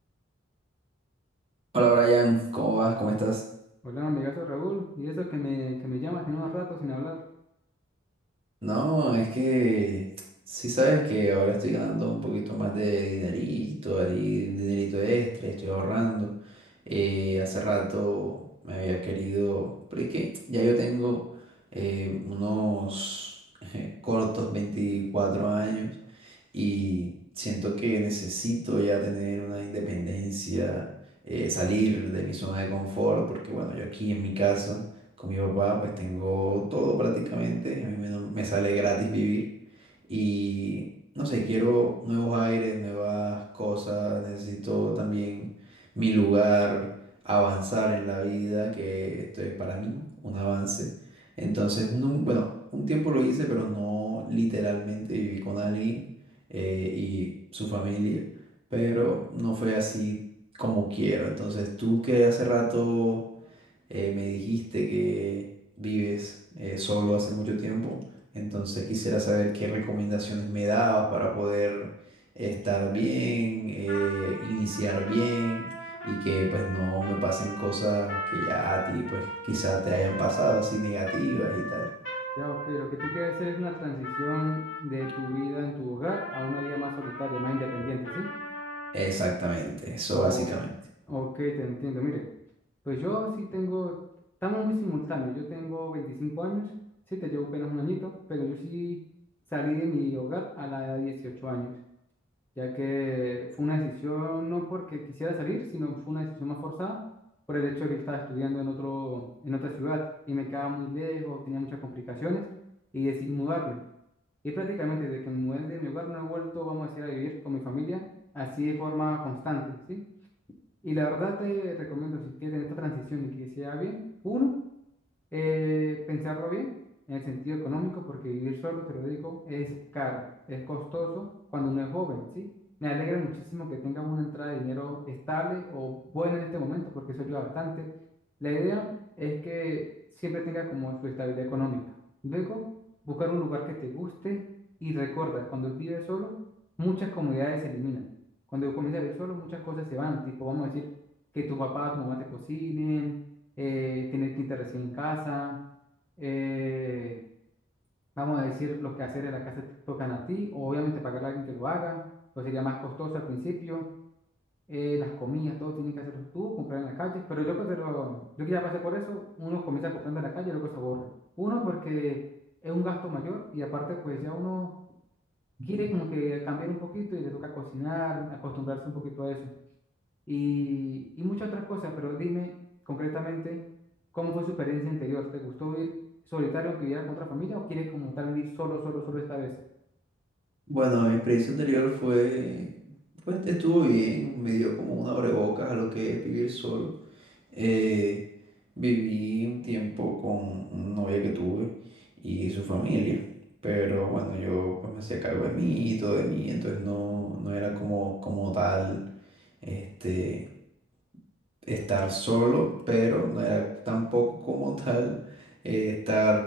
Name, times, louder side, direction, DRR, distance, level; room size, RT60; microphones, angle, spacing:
voice 1, 1.7-3.4 8.6-10.1 10.5-16.6 16.9-21.2 21.7-25.9 26.2-27.1 27.4-30.9 31.2-34.8 35.2-39.4 40.1-40.9 41.1-46.9 47.2-50.9 51.4-52.5 52.7-56.1 56.5-58.2 58.7-60.2 60.6-63.2 63.9-65.4 65.8-68.0 68.3-71.9 72.3-75.7 76.0-81.9 88.9-90.6 175.7-175.8 190.7-192.7 193.3-196.9 197.5-198.2 198.8-201.7 202.2-203.2 203.6-209.0 209.6-210.4 211.7-216.4, right 2 dB, 30° right, -3 dB, 1.4 m, -27 dB
voice 2, 3.8-7.2 82.4-88.3 90.1-90.5 91.1-92.2 92.8-94.0 94.4-96.7 97.1-99.0 99.5-101.7 102.6-107.0 107.5-110.0 110.3-112.4 112.9-113.8 114.4-118.1 118.3-120.0 120.8-124.5 125.3-126.7 127.1-131.2 131.5-132.5 132.8-137.9 138.4-138.9 139.2-139.8 140.2-141.8 142.2-142.6 143.0-144.4 144.8-146.3 146.8-148.0 148.5-150.9 151.3-153.2 153.6-155.6 156.2-157.2 158.2-159.5 159.9-162.0 162.4-163.8 164.7-171.1 171.4-172.2 172.6-174.7 175.7-179.5 180.3-182.5 182.9-183.6 184.1-185.9 186.3-189.5, left 1 dB, 10° left, -3 dB, 0.9 m, -32 dB
Trumpet, 73.8-85.6 86.0-89.0, equal, 85° left, 2.2 m, -37 dB
7.1 x 4.3 x 3.9 m, 0.78 s
head